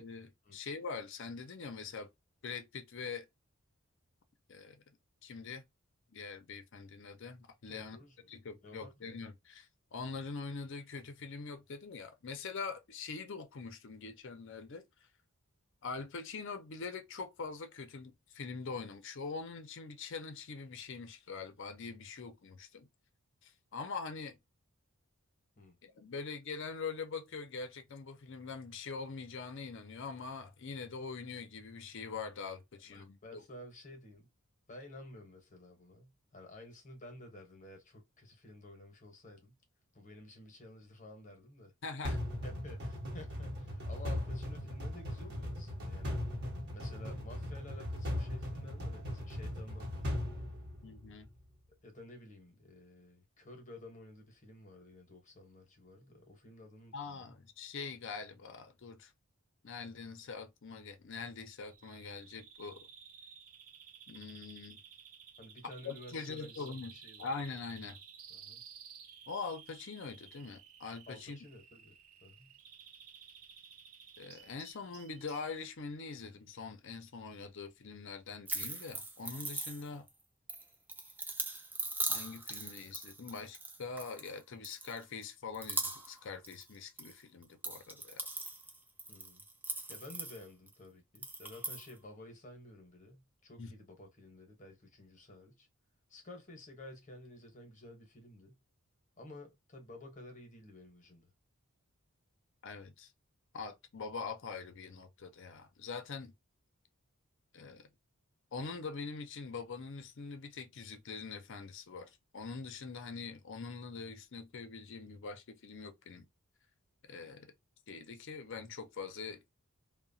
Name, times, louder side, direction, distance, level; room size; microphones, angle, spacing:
voice 1, 0.0-2.1 2.4-3.3 4.5-4.8 5.2-5.7 6.1-8.0 8.3-14.8 15.8-22.9 23.4-24.4 25.8-33.4 41.8-42.2 50.8-51.3 56.9-59.1 59.6-62.9 64.1-64.8 65.8-68.0 69.3-71.4 74.2-80.1 82.1-88.3 93.6-93.7 102.6-103.1 103.5-106.3 107.5-107.9 108.5-116.3 117.1-117.5 117.9-119.5, left 4 dB, 55° left, 0.5 m, -43 dB
voice 2, 7.7-8.2 8.6-9.1 25.6-25.8 32.9-34.3 34.7-39.6 39.9-41.7 42.4-46.2 46.7-50.2 51.7-57.4 65.4-67.3 68.3-68.6 71.1-72.0 72.2-72.6 89.1-89.4 89.7-95.7 96.1-98.6 99.2-101.3, left 1 dB, 35° left, 0.9 m, -52 dB
sound 1, 42.0-51.2, left 1 dB, 50° right, 0.9 m, -38 dB
Bird vocalization bird call bird song, 61.6-75.6, right 7 dB, 80° right, 0.6 m, -55 dB
sound 2, 78.4-80.1 80.5-84.3 84.6-85.2 85.5-86.2 86.4-87.1 87.4-90.7 91.1-91.9, right 2 dB, 10° right, 0.4 m, -40 dB
2.9 x 2.1 x 2.6 m
head